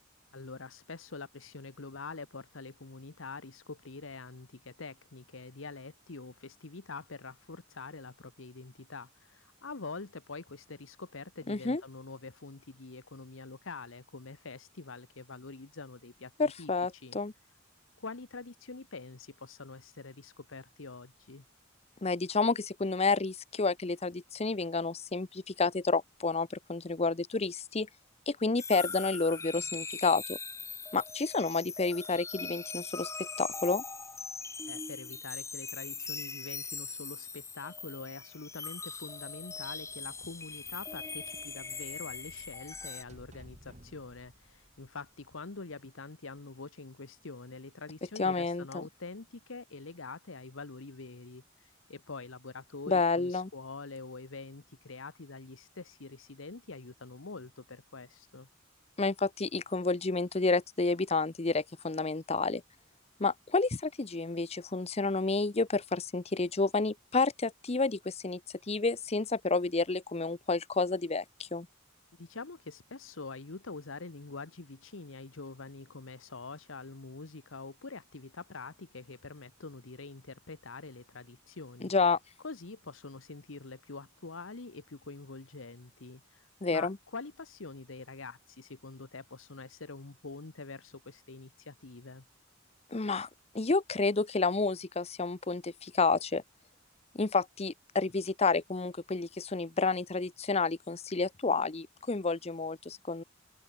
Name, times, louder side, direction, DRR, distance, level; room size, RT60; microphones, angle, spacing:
voice 1, 0.3-16.3 16.6-17.2 18.0-21.4 34.7-58.5 72.2-81.9 82.4-92.2, left 3 dB, 85° left, 1.2 m, -45 dB
voice 2, 11.5-11.8 16.4-17.3 22.0-27.9 28.3-30.4 30.9-33.8 48.2-48.8 52.9-53.5 59.0-62.6 63.2-68.4 68.7-71.7 81.8-82.2 86.6-87.0 92.9-93.3 93.5-96.4 97.1-103.2, left 3 dB, 30° left, 0.8 m, -30 dB
sound 1, 28.6-43.0, left 4 dB, 15° left, 1.5 m, -41 dB
sound 2, 39.0-45.7, equal, 35° right, 5.9 m, -58 dB
open air
head